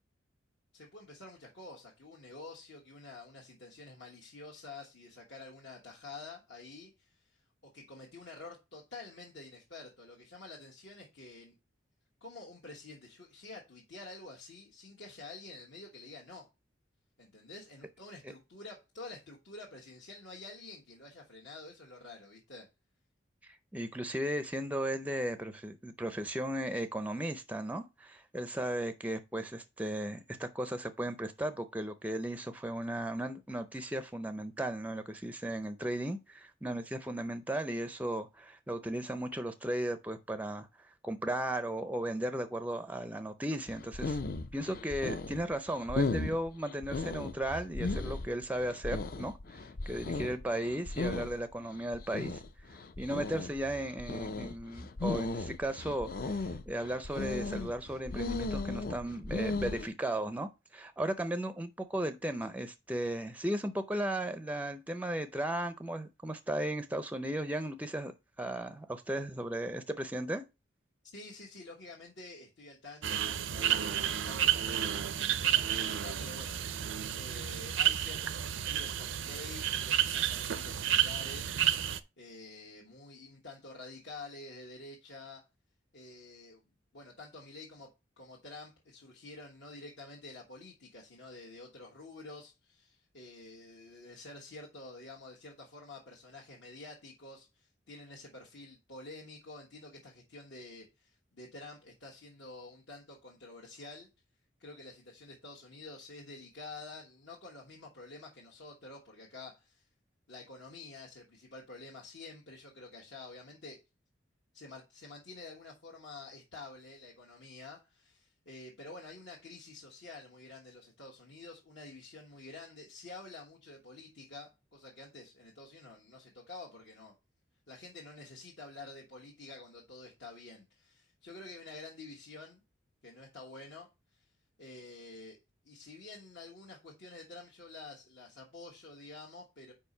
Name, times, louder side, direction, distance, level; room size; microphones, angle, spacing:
voice 1, 0.7-7.2 7.6-11.5 12.2-16.5 17.2-22.7 71.1-81.5 82.2-85.4 85.9-86.6 86.9-87.9 88.2-104.1 104.6-109.8 110.3-113.8 114.5-127.1 127.7-132.6 133.0-134.2 134.6-135.4 135.6-139.7, left 3 dB, 70° left, 1.4 m, -49 dB
voice 2, 23.4-40.7 41.0-44.2 44.5-52.4 52.7-70.4, right 1 dB, 10° right, 0.4 m, -36 dB
sound 1, 43.7-59.9, left 3 dB, 50° left, 0.5 m, -36 dB
sound 2, 73.0-82.0, right 10 dB, 75° right, 0.5 m, -31 dB
5.0 x 4.5 x 5.4 m
head